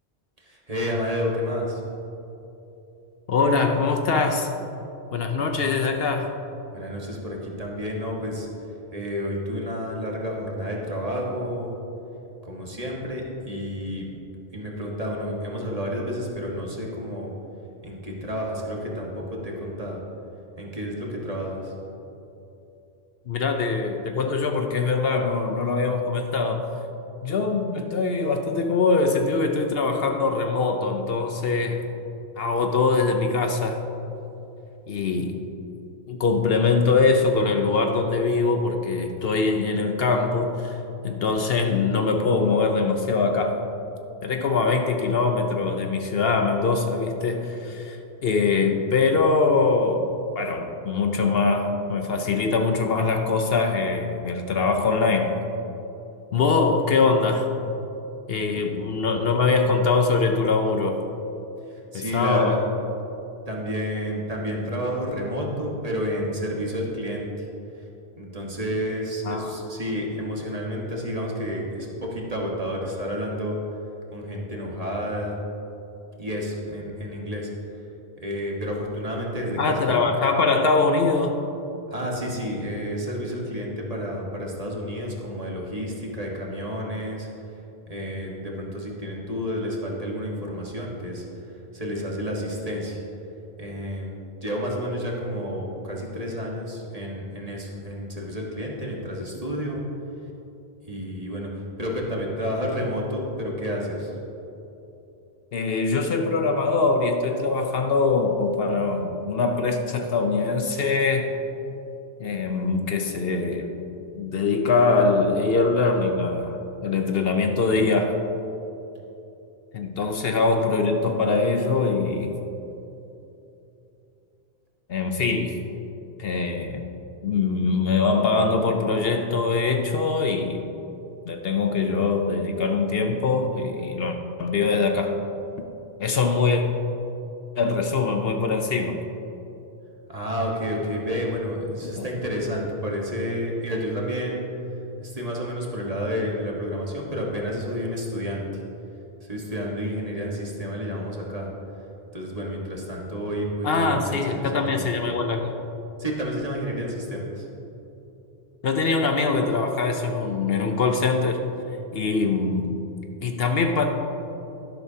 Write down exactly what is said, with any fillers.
Eh, Amadeo, ¿qué más? Hola, ¿cómo estás? Buenas noches desde acá. Buenas noches por aquí también. No, pues eh, hoy tuve una larga jornada de trabajo, como siempre, y, y me preguntaba, bueno, hemos hablado varias veces, pero no sé cómo, en qué trabajas, creo que tampoco te he contado. ¿En qué es lo que trabajas? Mirá, te, te cuento yo porque es verdad, no, no lo habíamos comentado. Yo estoy bastante cómodo en el sentido que estoy trabajando remoto, entonces hago todo desde mi casa y complemento eso con el lugar donde vivo porque estoy en el campo, entonces no me puedo mover demasiado acá. Estaré como a veinte kilómetros de mi ciudad, Mendoza, ¿viste? Eh, pero, bueno, mucho más, me facilita mucho más las cosas eh, el trabajo online. ¿Vos qué onda? Eh, no, no me habías contado sobre tu laburo. Sí, la, Pesado. también, también trabajo remoto, pero en servicio al cliente. Entonces, es, Ah. sí, emocionalmente así digamos que es un poquito agotador estar hablando con gente enojada y eso en, en inglés. Eh, pero afortunadamente desde Ah, casa trabajo. trabajás para Estados Unidos. Ah, sí, sí, eh, servicio al cliente para, para Estados Unidos, como de logística, de camiones. Eh, de pronto si tienen dudas, les falta alguna información, pues se les hace la asistencia. Eh, llevo más o menos ya como casi tres años en, en eso, en servicio al cliente, mientras estudio. Y bueno, pero que también trabajas remoto, pero ¿qué haces? Eh, yo soy programador y estoy trabajando para una empresa estadounidense em, que se dedica al A I Learning, a- al entrenamiento de I A. Entonces hago proyectos para ello y, en fin, eh, mm, me van pagando por proyecto hecho y le tengo que yo dedicar un tiempo y, lo envío desde acá. Eso es muy en resumen, muy por encima. Ah, ok, ok, ve, bueno, eso está interesante, parece, mira, yo también estoy más o menos por el lado de, de la programación, pero apenas soy un estudiante, estoy estudiando ingeniería en sistema, le llamamos acá, entonces, bueno, mientras tanto voy, voy Ah, viendo sí, acá cositas. también se llama igual acá. Sí, también se llama ingeniería en sistemas. Yo tenía un amigo que trabajaba eso en un, en un call center y, y también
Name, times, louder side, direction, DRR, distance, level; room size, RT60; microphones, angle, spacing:
voice 1, 0.5-1.8 6.7-8.5 8.9-11.8 12.4-14.1 14.5-17.3 17.8-20.0 20.6-21.7 61.9-62.6 63.5-67.3 68.2-73.6 74.1-75.4 76.2-77.5 78.2-80.0 81.9-87.3 87.9-91.2 91.7-93.0 93.6-99.8 100.8-101.5 101.8-104.2 140.1-144.4 145.0-148.4 149.2-151.5 152.1-154.9 156.0-157.5, equal, 35° right, -2 dB, 1.5 m, -30 dB
voice 2, 3.3-4.5 5.1-6.3 23.3-26.6 27.2-31.8 32.4-33.8 34.9-35.4 36.1-40.8 41.0-43.6 44.2-48.0 48.2-50.1 50.3-55.3 56.3-57.5 58.3-61.0 61.9-62.7 69.3-69.5 79.6-81.4 105.5-111.3 112.2-113.7 114.1-118.2 119.7-122.4 124.9-125.5 126.2-126.8 127.2-130.6 131.3-135.2 136.0-136.6 137.6-139.0 142.0-142.1 153.6-155.6 158.6-161.5 161.9-162.8 163.2-163.8, left 4 dB, 65° left, 5 dB, 0.9 m, -23 dB
11.5 x 11.5 x 2.8 m, 2.9 s
omnidirectional pair, 1.1 m